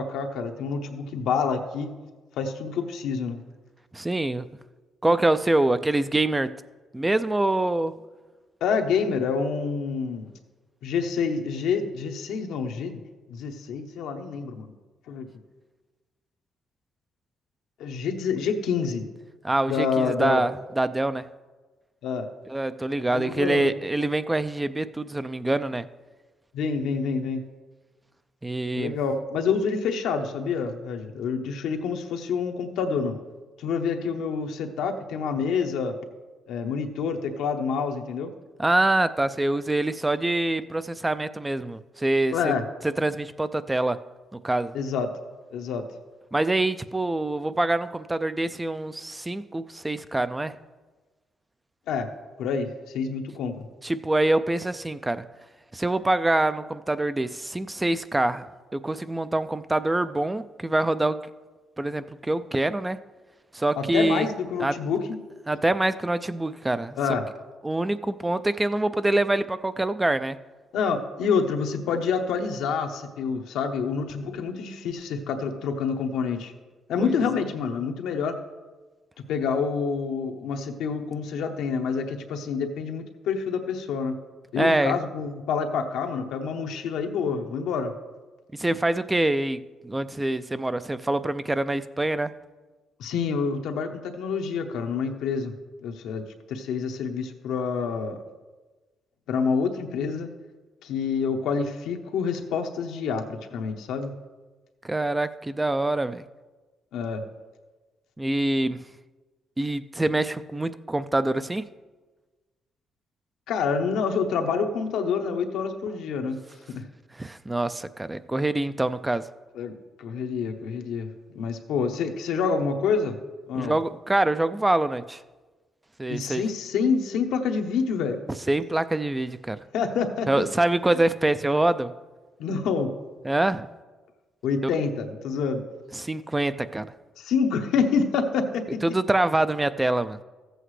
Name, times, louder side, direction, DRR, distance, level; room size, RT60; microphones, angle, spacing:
voice 1, 0.0-2.0 2.3-3.4 8.6-10.3 10.8-13.0 13.3-14.7 15.1-15.3 17.8-19.1 19.7-20.4 22.0-22.3 23.0-23.8 26.5-27.4 28.7-33.2 33.6-36.0 36.5-38.3 42.3-42.6 44.7-45.1 45.5-45.9 51.9-52.1 52.4-53.7 63.8-65.2 67.0-67.2 70.7-76.5 76.9-78.4 79.2-84.2 84.5-87.9 93.0-95.5 95.8-98.2 99.3-100.3 100.8-104.1 106.9-107.2 113.5-116.4 116.7-116.8 119.6-123.2 123.5-123.8 126.1-128.2 129.7-130.4 132.4-132.9 134.4-135.7 137.2-138.8, left 5 dB, 85° left, 5 dB, 0.8 m, -27 dB
voice 2, 3.9-4.4 5.0-6.5 6.9-7.9 19.4-20.5 20.8-21.3 22.5-25.9 28.4-29.0 38.6-42.5 43.0-44.0 44.3-44.8 46.3-50.5 53.8-55.3 55.7-61.2 61.8-63.0 63.5-64.3 64.6-64.7 65.5-67.0 67.6-70.4 77.0-77.2 84.6-85.0 88.5-92.3 104.8-106.3 108.2-108.8 109.6-111.7 117.1-119.3 123.6-125.2 126.0-126.5 128.5-129.6 130.3-131.9 133.2-133.7 135.9-136.9 138.8-140.2, right 2 dB, 15° right, 13 dB, 0.3 m, -25 dB
14.0 x 7.9 x 3.2 m, 1.3 s
cardioid pair, 90°, 0 cm